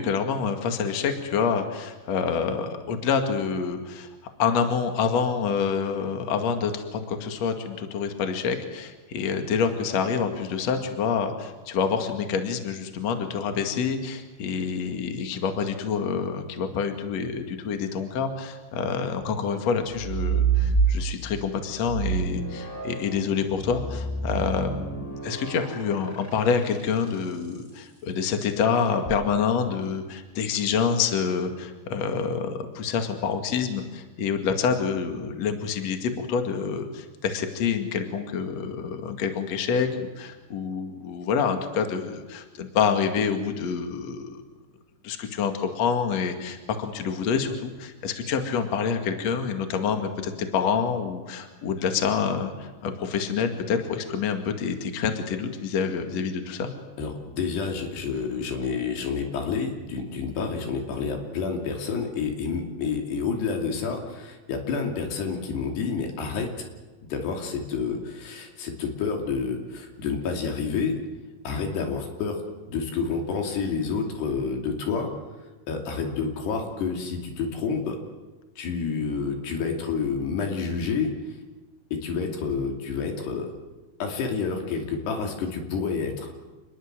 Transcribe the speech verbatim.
Également, heu, face à l'échec, tu as, heu, au-delà de en amont, avant, heu, avant d'entreprendre quoi que ce soit, tu ne t'autorises pas l'échec et heu, dès lors que ça arrive, en plus de ça, tu vas tu vas avoir ce mécanisme justement de te rabaisser et et qui va pas du tout, heu, qui va pas du tout ai du tout aider ton cas. Heu, donc encore une fois là-dessus, je je suis très compatissant et et et désolé pour toi. Hem, est-ce que tu as pu en en parler à quelqu'un de, heu, de cet état permanent de d'exigence, heu heu, poussé à son paroxysme et au-delà de ça, de l'impossibilité pour toi de d'accepter une quelconque, heu, un quelconque échec ou ou ou voilà, en tout cas de de ne pas arriver au bout de de ce que tu entreprends et pas comme tu le voudrais surtout. Est-ce que tu as pu en parler à quelqu'un et notamment, bah, peut-être tes parents ou ou au-delà de ça, un un professionnel peut-être pour exprimer un peu tes tes craintes et tes doutes vis-à vis-à-vis de tout ça? Alors déjà, je je j'en ai j'en ai parlé d'une d'une part et j'en ai parlé à plein de personnes et et m et et au-delà de ça, il y a plein de personnes qui m'ont dit: «Mais arrête d'avoir cette, heu, cette peur de de ne pas y arriver. Arrête d'avoir peur de ce que vont penser les autres, heu, de toi. Heu, arrête de croire que si tu te trompes, tu, heu, tu vas être, heu, mal jugé et tu vas être, heu, tu vas être, heu, inférieur quelque part à ce que tu pourrais être».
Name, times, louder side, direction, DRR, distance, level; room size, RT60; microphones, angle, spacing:
voice 1, 0.0-4.1 4.4-44.4 45.0-56.7, left 6 dB, 45° left, 5 dB, 2.8 m, -27 dB
sound 1, 19.9-21.4 21.8-27.3 28.9-29.2, right 5 dB, 5° left, 4.1 m, -28 dB
voice 2, 57.0-66.7 67.1-70.9 71.4-72.4 72.7-75.1 75.7-78.0 78.6-81.1 81.9-83.5 84.0-86.3, left 5 dB, 85° left, 3 dB, 5.0 m, -29 dB
27.5 x 21.0 x 7.6 m, 1.2 s
omnidirectional pair, 4.6 m